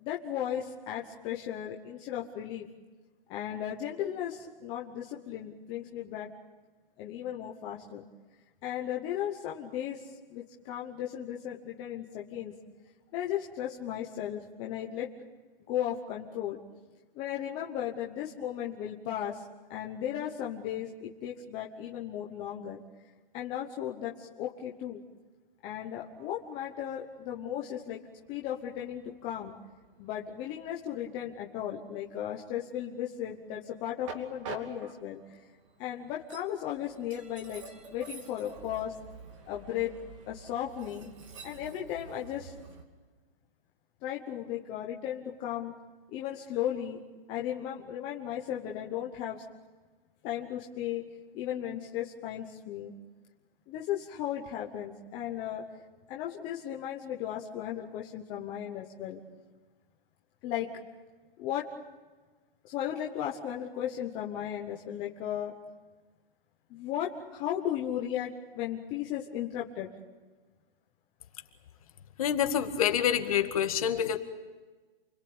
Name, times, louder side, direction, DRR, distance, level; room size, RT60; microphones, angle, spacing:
voice 1, 0.0-2.7 3.3-6.3 7.0-8.0 8.6-12.5 13.1-15.1 15.7-16.6 17.1-22.8 23.3-25.0 25.6-28.0 28.3-29.6 30.0-35.2 35.8-37.6 37.9-38.9 39.5-39.9 40.3-41.1 41.4-42.5 44.0-45.7 46.1-47.0 47.3-49.4 50.2-51.0 51.3-52.9 53.7-55.6 56.1-59.2 60.4-60.7 61.4-61.6 62.6-65.5 66.7-69.9, left 10 dB, 15° left, -2 dB, 1.0 m, -35 dB
Train, 26.0-42.8, right 4 dB, 35° right, 2.7 m, -49 dB
voice 2, 72.2-74.2, left 9 dB, 35° left, 7 dB, 2.0 m, -27 dB
28.5 x 21.5 x 8.8 m, 1.3 s
hypercardioid pair, 170°, 29 cm